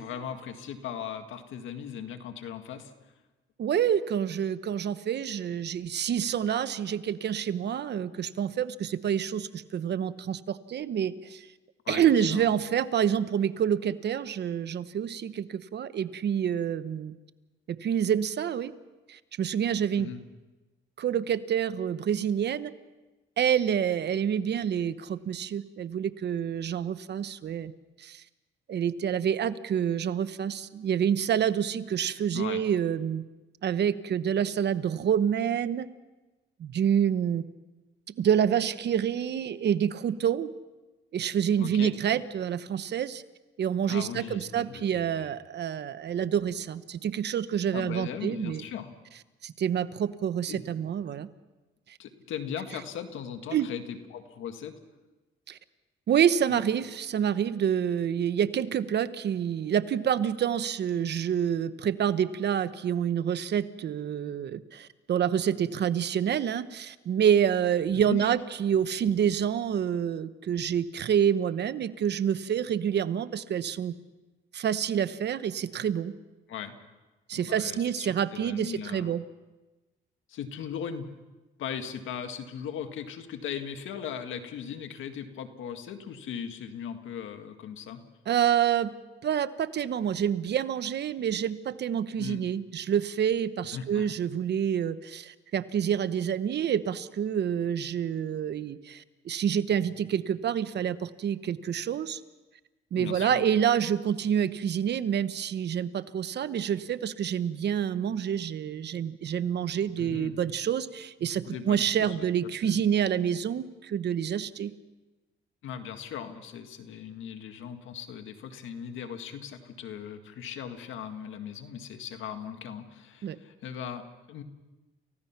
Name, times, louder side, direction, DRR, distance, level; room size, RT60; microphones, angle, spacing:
voice 1, 0.0-3.1 11.9-12.5 20.0-20.2 32.3-32.6 41.6-41.9 43.9-45.1 47.7-48.9 50.5-50.6 52.0-54.7 56.5-56.6 67.9-68.3 76.5-76.7 77.3-79.1 80.3-81.0 81.6-88.0 92.2-92.4 93.7-94.1 102.9-103.5 110.0-110.3 111.4-112.3 112.6-112.7 115.6-124.4, left 8 dB, 80° left, 7 dB, 1.9 m, -38 dB
voice 2, 3.6-11.5 11.9-17.1 17.7-18.7 19.1-20.1 21.0-22.7 23.4-27.7 28.0-28.2 28.7-33.2 33.6-35.9 36.6-37.4 38.2-40.5 41.1-43.2 43.6-48.6 49.4-51.3 51.9-52.0 53.5-53.7 55.5-55.6 56.1-74.0 74.5-76.1 77.3-79.2 88.3-88.9 89.2-102.2 102.9-114.7 123.2-123.4, right 9 dB, 60° right, 13 dB, 1.0 m, -27 dB
29.5 x 16.0 x 5.9 m, 1.1 s
cardioid pair, 90°, 20 cm